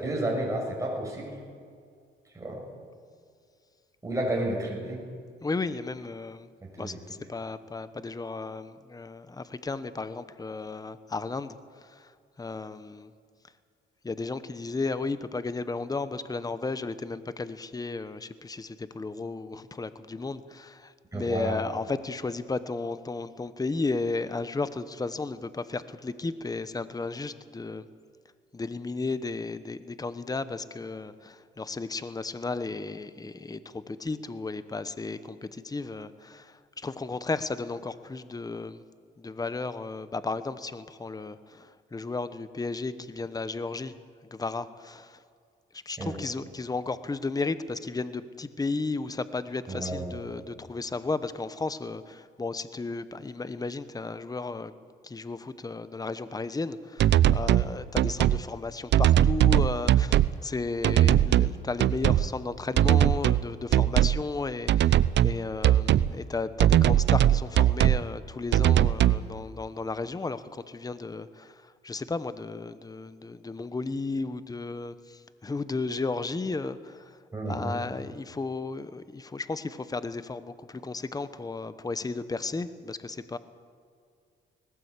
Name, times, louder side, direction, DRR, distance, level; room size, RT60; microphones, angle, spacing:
voice 1, 0.0-1.3 2.3-2.6 4.0-5.0 6.8-7.0 21.1-21.5 46.0-46.1 49.7-50.1 77.3-77.8, right 1 dB, 15° right, -2 dB, 6.2 m, -31 dB
voice 2, 5.4-6.5 6.8-12.1 12.4-13.1 14.0-27.9 28.5-38.8 39.2-44.0 44.3-45.2 45.7-54.7 55.0-60.2 60.4-77.2 77.5-83.4, left 3 dB, 20° left, 13 dB, 1.0 m, -34 dB
sound 1, 57.0-57.7 58.0-58.4 58.9-60.4 60.8-61.5 61.8-62.3 62.8-63.4 63.7-64.2 64.7-65.4 65.6-66.1 66.6-68.0 68.5-69.2, right 12 dB, 65° right, 0.6 m, -20 dB
19.5 x 17.0 x 8.3 m, 2.2 s
cardioid pair, 90°, 20 cm